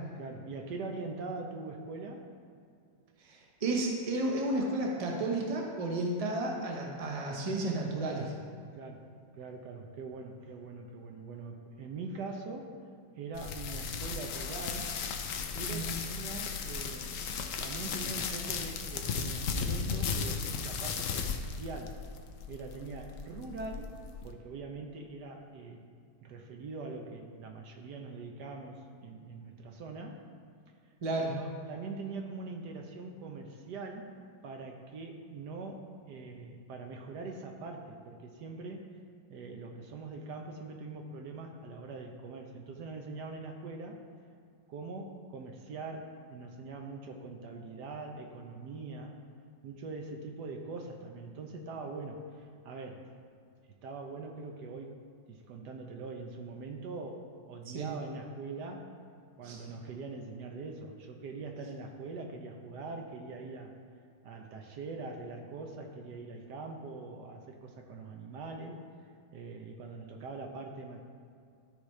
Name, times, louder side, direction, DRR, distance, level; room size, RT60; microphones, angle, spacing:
voice 1, 0.2-2.3 8.8-12.7 13.2-14.9 15.5-17.1 17.6-22.0 22.5-23.9 24.2-25.8 26.2-30.2 31.4-34.1 34.4-38.9 39.3-44.0 44.7-49.2 49.6-53.1 53.8-55.0 55.3-58.9 59.4-63.7 64.2-68.8 69.3-71.0, right 3 dB, 70° right, 2 dB, 1.2 m, -43 dB
voice 2, 3.2-8.3 15.7-15.9 31.0-31.3 57.7-57.9 59.4-59.6, right 2 dB, 30° right, -1 dB, 0.7 m, -32 dB
sound 1, 13.3-24.3, left 5 dB, 70° left, 0.7 m, -36 dB
13.0 x 4.8 x 3.2 m, 2.4 s
omnidirectional pair, 2.0 m